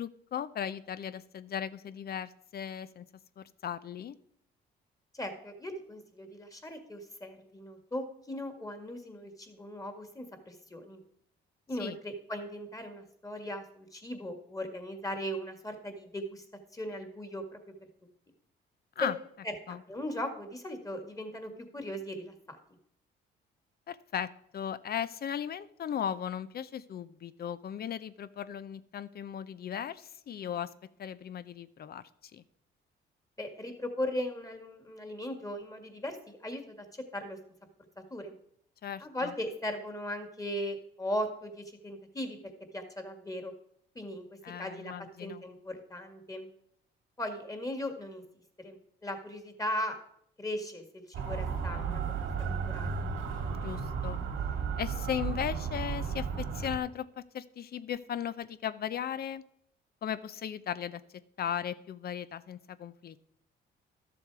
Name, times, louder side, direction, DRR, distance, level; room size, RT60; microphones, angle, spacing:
voice 1, 0.0-3.1 3.4-4.2 11.8-12.0 19.0-19.1 19.7-19.8 23.9-30.7 31.0-32.0 32.3-32.4 38.8-39.3 44.4-45.4 53.5-54.2 54.8-59.4 60.0-61.0 61.4-63.2, left 9 dB, 50° left, 15 dB, 0.6 m, -37 dB
voice 2, 5.1-11.0 11.7-16.4 16.7-17.6 19.0-19.1 19.4-22.6 33.4-36.8 37.1-37.4 38.1-38.3 39.0-43.5 44.0-44.2 44.6-44.9 45.2-46.5 47.2-48.2 48.6-50.0 50.4-52.0 52.4-53.0, left 1 dB, 15° left, 6 dB, 1.9 m, -38 dB
Motor vehicle (road) / Siren, 51.1-56.8, right 6 dB, 85° right, 2.0 m, -34 dB
12.5 x 7.0 x 4.7 m, 0.72 s
cardioid pair, 90°, 20 cm